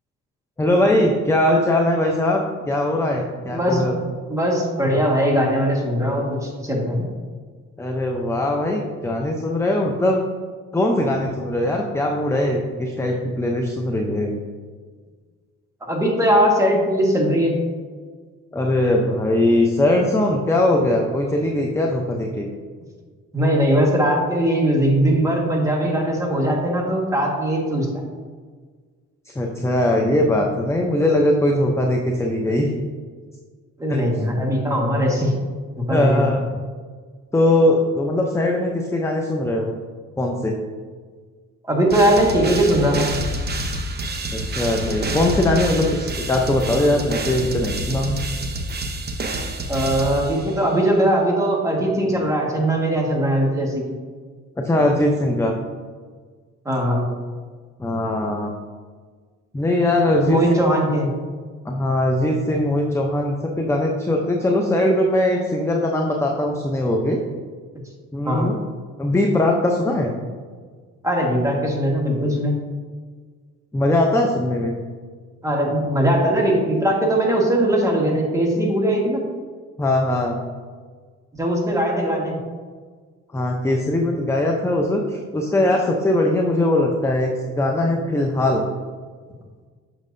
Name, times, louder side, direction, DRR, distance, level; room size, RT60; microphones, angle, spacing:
voice 1, 0.6-3.9 7.8-10.2 10.7-14.4 18.5-22.5 29.3-32.7 33.9-34.0 35.9-36.4 37.3-39.7 40.2-40.6 44.3-48.2 54.6-55.5 57.8-58.5 59.5-60.6 61.6-67.2 68.1-68.6 69.0-70.1 73.7-74.7 79.8-80.4 83.3-88.7, left 1 dB, 10° left, 1 dB, 0.6 m, -20 dB
voice 2, 3.5-3.8 4.3-7.0 15.8-17.6 23.3-28.0 33.8-35.3 35.8-36.3 41.7-43.1 49.7-53.9 56.6-57.1 60.3-61.1 68.2-68.5 71.0-72.5 75.4-79.2 81.4-82.4, equal, 10° right, -2 dB, 1.6 m, -20 dB
sound 1, 41.9-50.7, right 1 dB, 35° right, 0.8 m, -28 dB
7.4 x 6.1 x 2.7 m, 1.6 s
cardioid pair, 90°, 30 cm